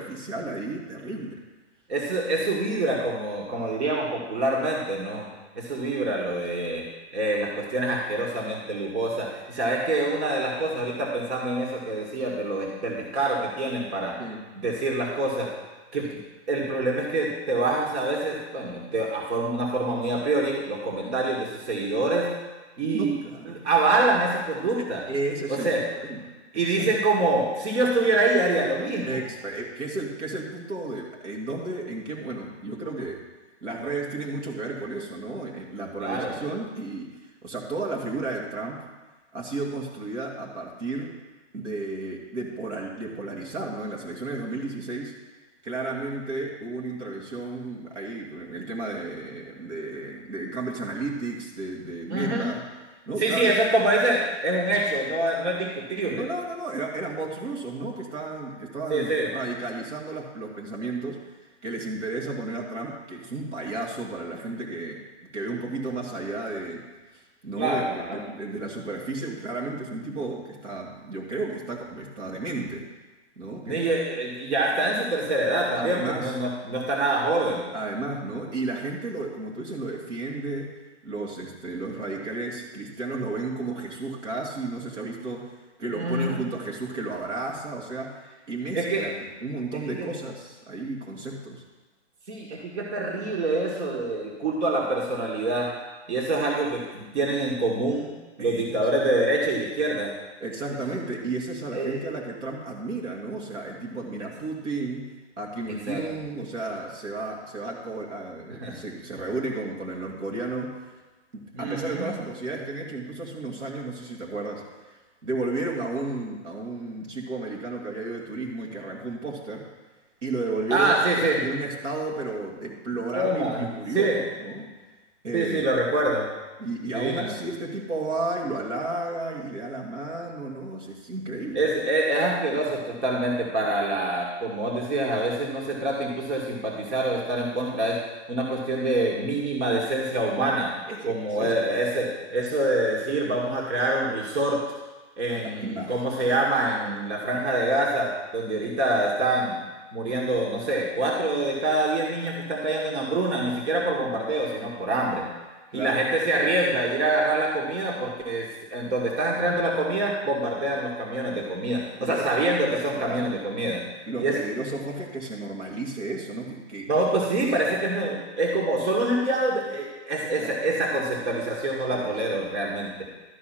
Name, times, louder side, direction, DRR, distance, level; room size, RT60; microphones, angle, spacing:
voice 1, 0.0-1.4 14.2-14.4 21.0-21.2 22.9-23.6 25.1-26.3 26.5-26.9 29.0-33.2 33.6-38.8 39.3-41.2 41.5-45.1 45.6-52.7 53.1-53.7 56.1-61.2 61.6-66.9 67.4-72.9 73.4-73.9 75.7-76.3 77.7-80.7 81.0-85.5 85.8-88.2 88.5-91.6 98.4-98.8 100.4-105.1 105.4-110.8 111.3-119.7 120.2-121.0 121.4-124.7 125.2-125.7 126.6-131.7 140.9-141.7 145.4-146.4 147.3-147.4 155.7-156.0 162.0-162.2 162.9-163.3 164.1-166.9 170.4-170.6 171.9-172.1, right 2 dB, 90° right, -2 dB, 2.3 m, -33 dB
voice 2, 1.9-5.3 5.5-6.9 7.1-14.2 14.5-15.5 15.9-16.2 16.5-22.3 22.8-23.1 23.5-25.1 25.5-25.8 26.5-29.3 36.0-36.4 52.1-52.5 53.2-56.2 58.9-59.3 67.6-68.2 73.7-77.6 85.9-86.5 88.7-89.1 90.0-90.1 92.3-95.7 96.1-98.1 98.4-100.1 101.7-102.2 105.7-106.0 108.6-108.7 111.5-112.1 120.7-121.4 123.1-123.7 124.0-124.2 125.3-126.3 126.9-127.4 131.5-138.0 138.3-140.7 141.1-144.6 145.2-149.6 149.9-155.3 155.7-163.9 164.2-164.4 166.9-173.1, right 2 dB, 70° right, -2 dB, 2.1 m, -26 dB
12.5 x 5.0 x 5.9 m, 1.2 s
hypercardioid pair, 145°, 35 cm